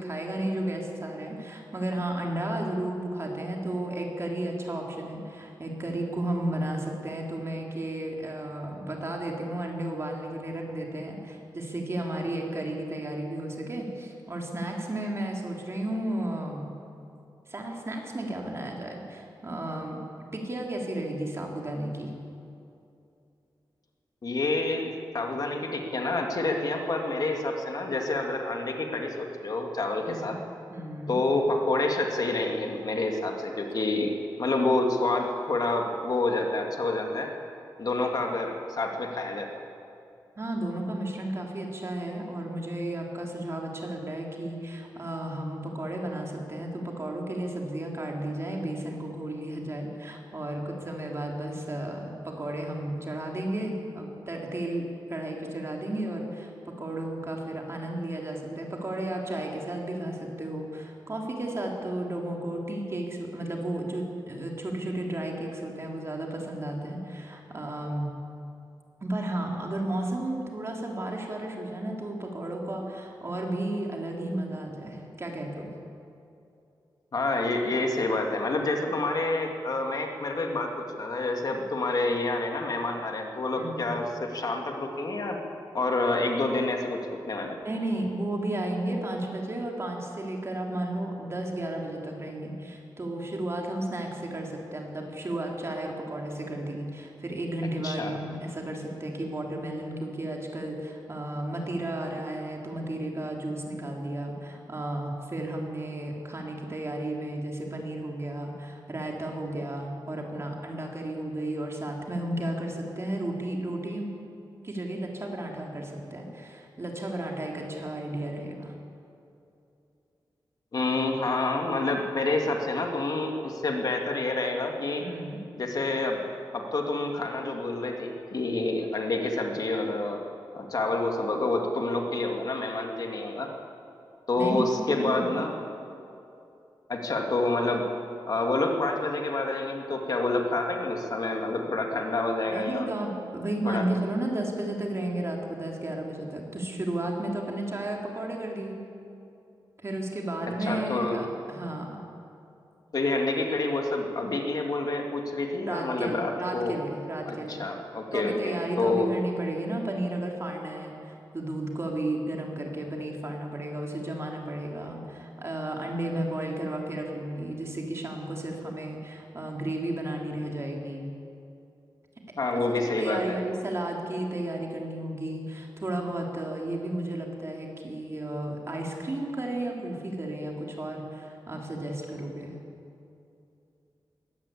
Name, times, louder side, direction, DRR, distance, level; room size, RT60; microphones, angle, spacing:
voice 1, 0.0-16.7 17.5-20.0 20.3-22.1 30.0-30.4 30.7-31.2 40.4-68.1 69.0-75.7 83.6-83.9 87.6-114.2 114.6-118.7 125.0-125.4 134.4-134.6 134.9-135.4 142.5-148.8 149.8-152.1 155.7-157.6 158.1-171.1 173.0-182.5, right 1 dB, 35° right, 0 dB, 3.6 m, -33 dB
voice 2, 24.2-30.4 31.1-34.1 34.4-37.3 37.8-39.6 77.1-85.4 85.7-87.6 97.8-98.2 120.7-125.0 125.6-126.2 126.5-130.2 130.5-133.5 134.3-135.5 136.9-137.9 138.3-142.9 143.6-143.8 150.6-151.2 152.9-156.8 157.3-159.1 172.4-173.4, left 2 dB, 50° left, 2 dB, 2.4 m, -28 dB
21.5 x 18.5 x 8.6 m, 2.6 s
wide cardioid pair, 150°, 8 cm